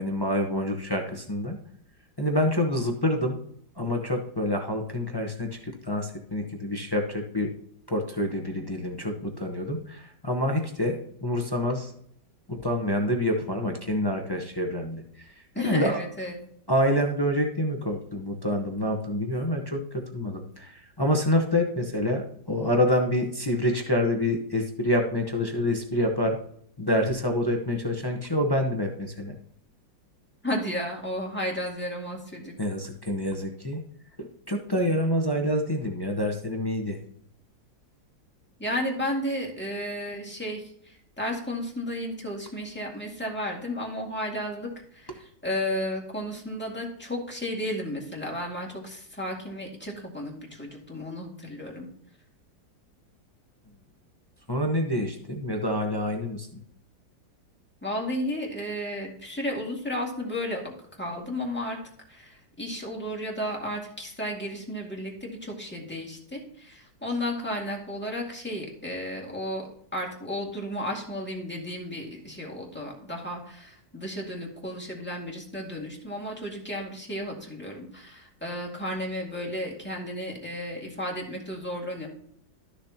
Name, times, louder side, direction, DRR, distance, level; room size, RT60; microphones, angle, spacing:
voice 1, 0.0-1.6 2.2-3.4 3.8-7.5 7.9-11.9 12.5-16.0 16.7-26.4 26.8-29.4 32.6-33.8 34.2-37.0 54.5-56.5, left 1 dB, 20° left, 2 dB, 0.6 m, -27 dB
voice 2, 15.5-16.4 30.4-32.5 38.6-51.9 57.8-61.8 62.1-82.1, left 1 dB, 5° left, -2 dB, 1.9 m, -33 dB
13.0 x 6.8 x 2.9 m, 0.65 s
omnidirectional pair, 2.1 m